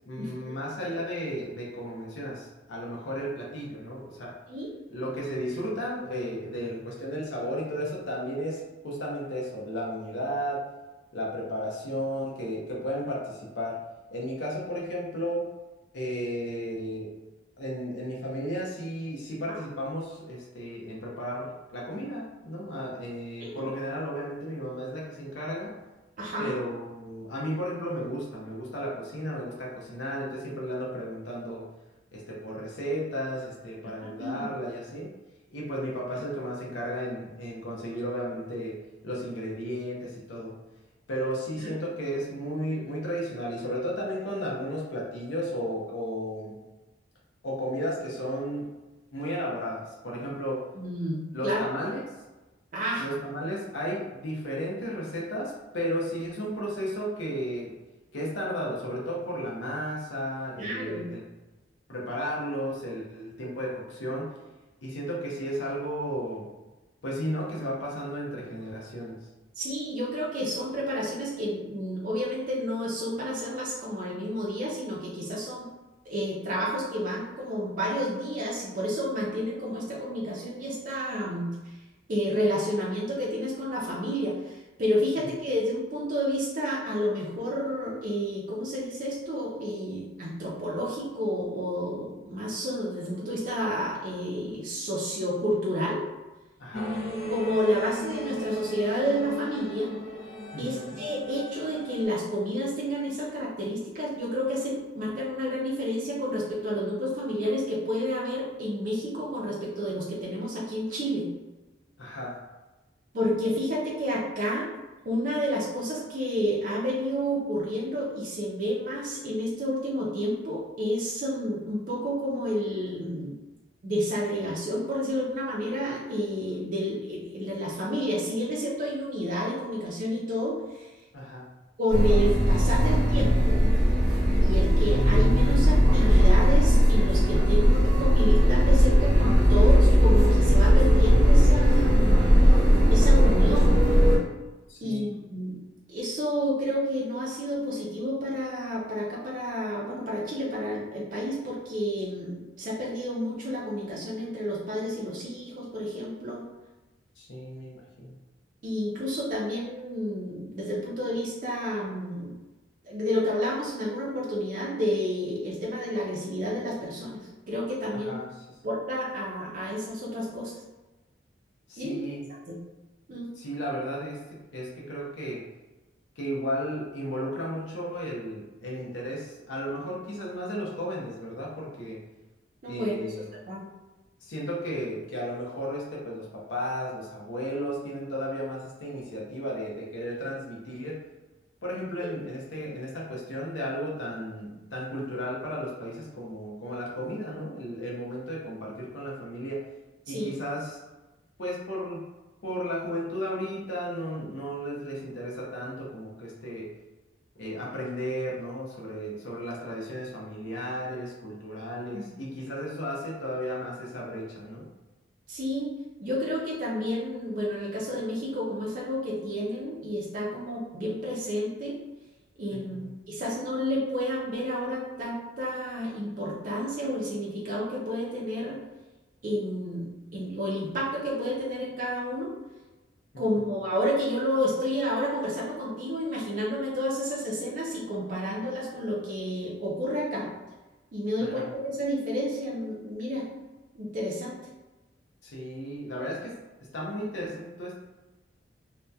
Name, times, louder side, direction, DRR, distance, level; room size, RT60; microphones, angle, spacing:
voice 1, 0.1-4.3 4.9-10.6 11.1-13.8 14.1-15.5 15.9-17.1 17.6-25.7 26.4-31.7 32.1-35.1 35.5-40.5 41.1-46.6 47.4-48.7 49.1-50.7 51.3-52.0 53.0-57.7 58.1-61.2 61.9-64.3 64.8-66.5 67.0-69.3 85.2-85.3 96.6-96.9 100.5-100.9 112.0-112.4 131.1-131.5 144.7-145.1 157.2-158.2 167.9-168.6 171.7-172.3 173.3-175.4 176.2-182.0 182.7-183.3 184.2-191.0 191.6-199.7 200.1-200.8 201.4-202.1 202.4-206.7 207.4-214.7 222.5-222.9 241.2-241.5 245.2-246.4 246.7-247.8, equal, 80° left, -4 dB, 0.6 m, -34 dB
voice 2, 26.2-26.5 34.2-34.4 41.6-41.7 50.8-51.6 52.7-53.0 60.6-61.1 69.6-75.7 76.1-81.5 82.1-96.0 97.3-100.0 100.6-111.3 113.1-114.7 115.1-123.3 123.8-130.9 131.8-133.6 134.4-142.3 142.9-143.8 144.8-145.6 145.9-156.5 158.6-162.4 162.8-167.2 167.5-168.2 168.6-170.5 171.8-172.1 172.5-172.6 173.1-173.3 182.6-183.6 192.0-192.1 200.1-200.3 211.9-212.1 215.3-215.7 216.0-221.8 222.4-222.8 223.1-228.6 229.2-232.3 233.2-240.3 240.9-243.2 243.8-244.4, equal, 45° right, -5 dB, 0.4 m, -30 dB
sound 1, 96.7-102.1, equal, 35° left, 0.6 m, -36 dB
sound 2, 131.9-144.2, equal, ahead, 0.7 m, -18 dB
2.7 x 2.1 x 2.2 m, 1.1 s
head